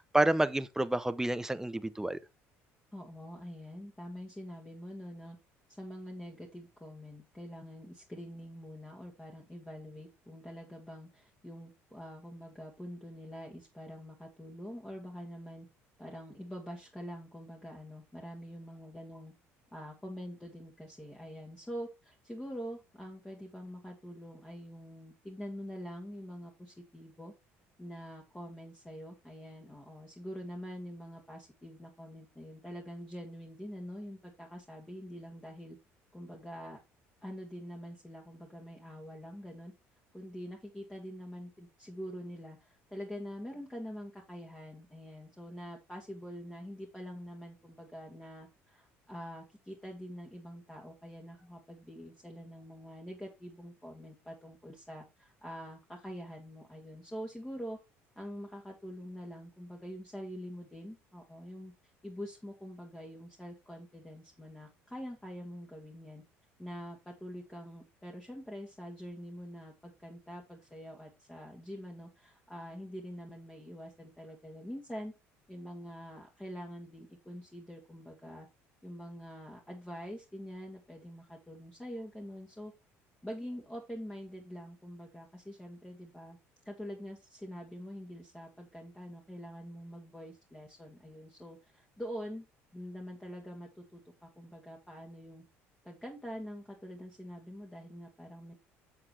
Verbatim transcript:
para mag-improve ako bilang isang individual. Oo, ayan, tama yung sinabi mo 'no, na sa mga negative comment kailangan screening muna or parang evaluate kung talaga bang yung, ah, kumbaga punto nila is parang makatulong or baka naman parang iba ka lang kumbaga ano, marami yung mga gano'ng, ah, komento din kasi, ayan. So, siguro ang puwede pang makatulong ay yung tignan mo na lang yung mga positibo na comment sa'yo, ayan, oo. Siguro naman yung mga positive na comment na yun talagang genuine din ano, yung pagkakasabi hindi lang dahil kumbaga ano din naman sila kumbaga may awa lang gano'n, kundi nakikita din naman sig siguro nila talaga na meron ka namang kakayahan, ayan. So, na possible na hindi pa lang naman kumbaga na ah, kikita din ng ibang tao kaya nakakapagbigay sila ng mga negatibong comment patungkol sa, ah, kakayahan mo, ayun. So, siguro ang makakatulong na lang kumbaga yung sarili mo din, oo, yung i-boost mo kumbaga yung self-confidence mo na kayang-kaya mong gawin 'yan, na patuloy kang pero siyempre sa journey mo na pagkanta, pagsayaw at sa gym ano, ah, hindi rin naman maiiwasan talaga na minsan may mga kailangan ding i-consider kumbaga yung mga advice ganyan na puwedeng makatulong sa'yo gano'n. So, maging open-minded lang kumbaga kasi siyempre 'di ba, katulad nga sinabi mo hinggil sa pagkanta 'no, kailangan mong mag-voice lesson, ayun. So, doon dun naman talaga matututo ka kumbaga paano yung pagkanta ng katulad ng sinabi mo dahil nga parang may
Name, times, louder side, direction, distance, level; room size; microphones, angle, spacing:
voice 1, 0.1-2.2, right 1 dB, 10° right, 0.9 m, -29 dB
voice 2, 2.9-5.4 5.7-15.7 16.0-19.3 19.7-27.3 27.8-35.8 36.1-36.8 37.2-39.7 40.1-57.8 58.2-61.7 62.0-66.2 66.6-75.1 75.5-78.5 78.8-82.7 83.2-86.4 86.7-92.4 92.7-95.4 95.8-98.5, equal, 10° left, 2.3 m, -45 dB
8.7 x 7.1 x 3.4 m
supercardioid pair, 75°, 6 cm